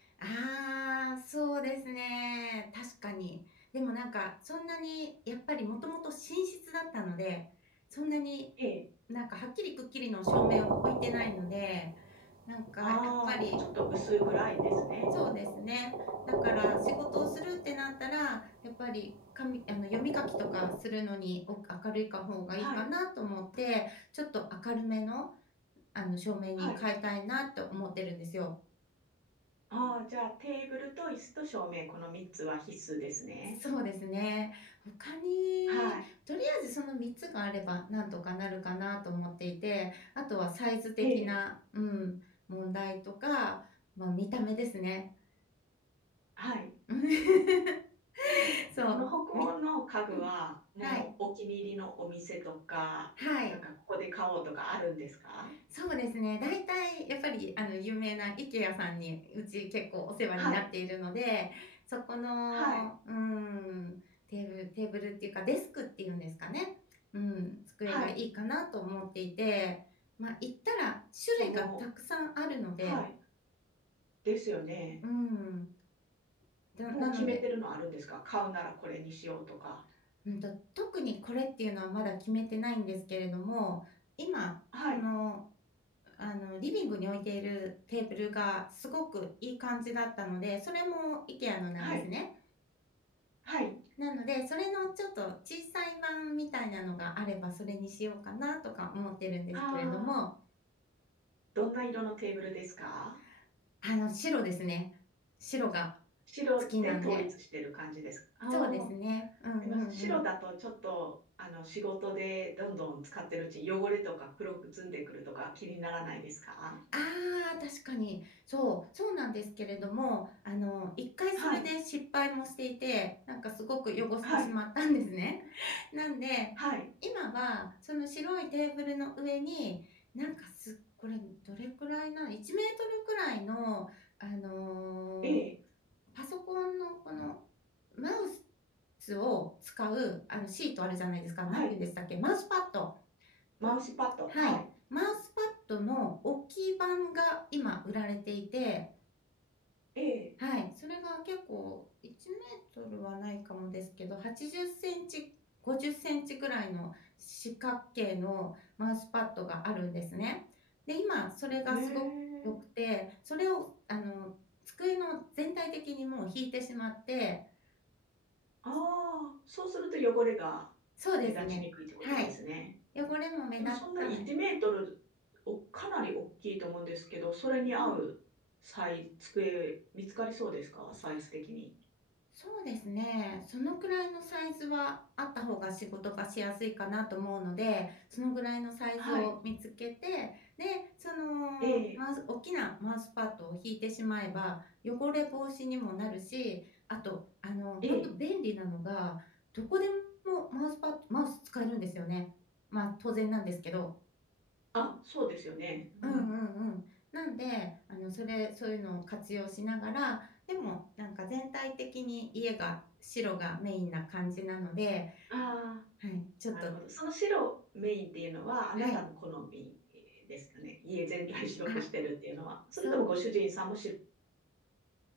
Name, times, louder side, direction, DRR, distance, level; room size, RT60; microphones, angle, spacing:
voice 1, 0.2-3.4 3.7-7.4 7.9-8.4 9.1-12.2 12.5-12.9 13.2-13.6 15.1-15.9 16.2-18.5 18.8-19.1 19.4-25.3 25.9-28.5 33.6-34.7 35.0-36.0 36.3-42.1 42.5-43.6 44.0-45.0 46.9-47.8 48.1-49.4 50.1-50.3 50.8-51.1 53.2-53.6 55.4-63.9 64.3-66.7 67.1-69.7 70.2-71.6 72.1-73.0 75.0-75.7 76.7-77.4 80.2-80.5 80.8-83.9 84.2-84.5 84.9-85.4 86.2-92.2 94.0-100.3 103.2-103.4 103.8-104.9 105.4-105.9 106.7-107.2 108.5-110.2 116.9-126.5 127.0-129.7 130.1-130.7 131.0-135.4 136.1-137.3 138.0-138.4 139.0-139.5 139.8-142.9 144.3-144.6 144.9-148.8 150.4-151.8 152.2-155.2 155.6-160.4 160.9-162.0 162.4-164.3 164.8-167.4 171.0-171.6 172.0-172.3 172.9-174.2 177.8-178.0 182.4-194.5 194.8-196.6 196.9-197.2 197.4-199.1 199.5-202.2 202.7-203.9 206.0-206.8 207.1-212.8 213.0-215.3 216.0-216.7 218.8-219.0 221.6-221.8 222.8-223.0, left 3 dB, 50° left, 2 dB, 1.3 m, -36 dB
sound 1, 10.3-11.8 12.7-12.8 13.4-17.9 19.7-20.8, right 3 dB, 50° right, 0.6 m, -33 dB
voice 2, 12.8-15.1 22.6-22.8 26.6-26.8 29.7-33.6 35.7-36.0 41.0-41.3 46.4-46.7 48.9-53.1 53.5-53.6 53.9-55.5 60.4-60.6 62.5-62.8 67.9-68.1 71.4-71.8 72.8-73.1 74.2-75.0 76.9-79.8 84.7-85.0 91.8-92.0 93.4-93.7 99.5-100.1 101.6-103.2 106.3-107.2 107.5-108.9 109.6-111.1 111.4-116.8 121.4-121.6 124.2-124.5 126.6-126.8 135.2-135.5 141.5-141.7 143.6-144.6 150.0-150.3 161.7-162.6 168.6-170.6 171.2-172.7 173.6-174.9 175.5-178.1 178.6-179.0 179.3-181.7 189.0-189.3 191.6-192.0 197.8-198.1 204.7-206.3 215.3-215.8 216.5-219.7 220.1-223.9, right 2 dB, 80° right, -4 dB, 1.9 m, -36 dB
5.5 x 2.4 x 4.1 m, 0.35 s
head